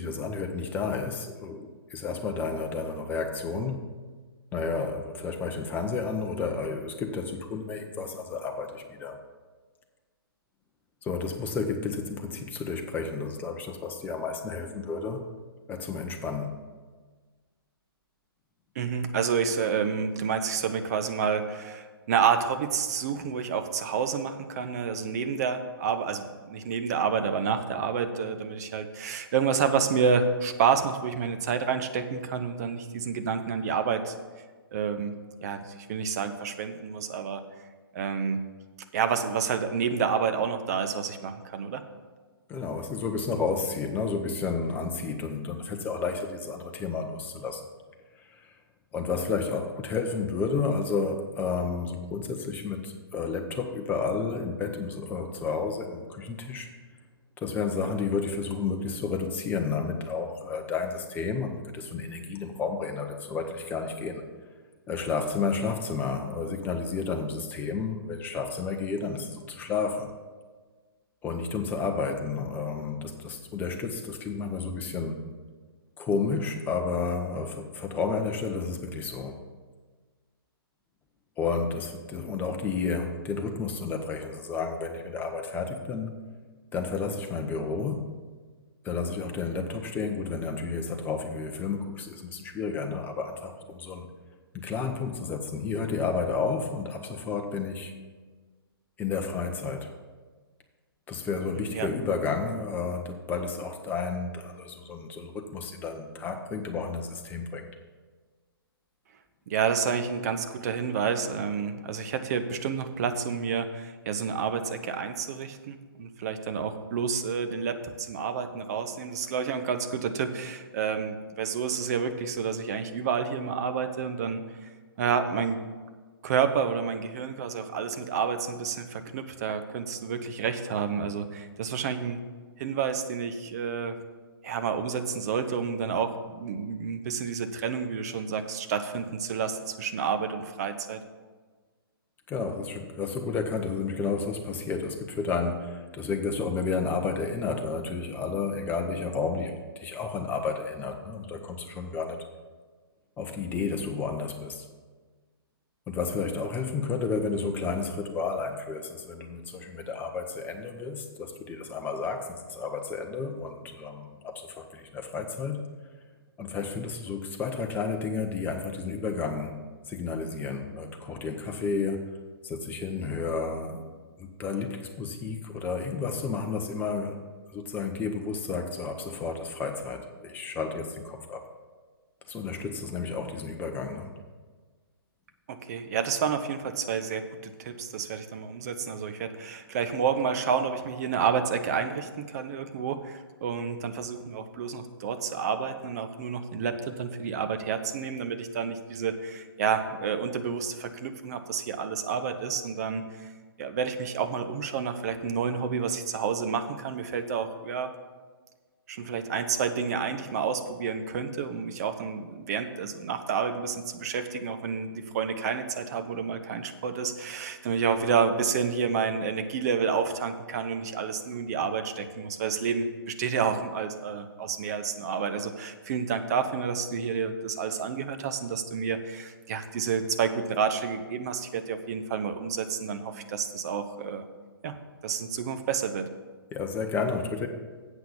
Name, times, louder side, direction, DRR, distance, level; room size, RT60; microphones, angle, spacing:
voice 1, 0.0-3.8 4.5-9.2 11.0-15.2 15.7-16.5 42.5-47.7 48.2-48.5 48.9-56.7 57.4-64.2 64.9-70.1 71.2-75.2 76.0-79.4 81.4-86.1 86.7-88.1 88.8-94.1 94.5-97.9 99.0-99.9 101.1-107.7 142.3-152.2 153.2-154.7 155.9-165.6 166.4-169.6 169.9-172.1 172.4-173.9 174.2-177.2 177.5-181.4 182.3-184.1 236.5-237.5, left 5 dB, 15° left, 4 dB, 0.8 m, -31 dB
voice 2, 18.8-34.1 34.7-35.1 35.4-37.4 37.9-38.4 38.9-41.8 101.7-101.9 109.5-124.4 125.0-125.6 126.2-132.2 132.6-134.0 134.4-141.0 185.5-203.1 203.6-207.9 208.9-234.3 234.6-234.8 235.0-236.1, right 6 dB, 40° right, 8 dB, 0.8 m, -29 dB
8.1 x 5.8 x 7.1 m, 1.4 s
figure-of-eight pair, 130°, 13 cm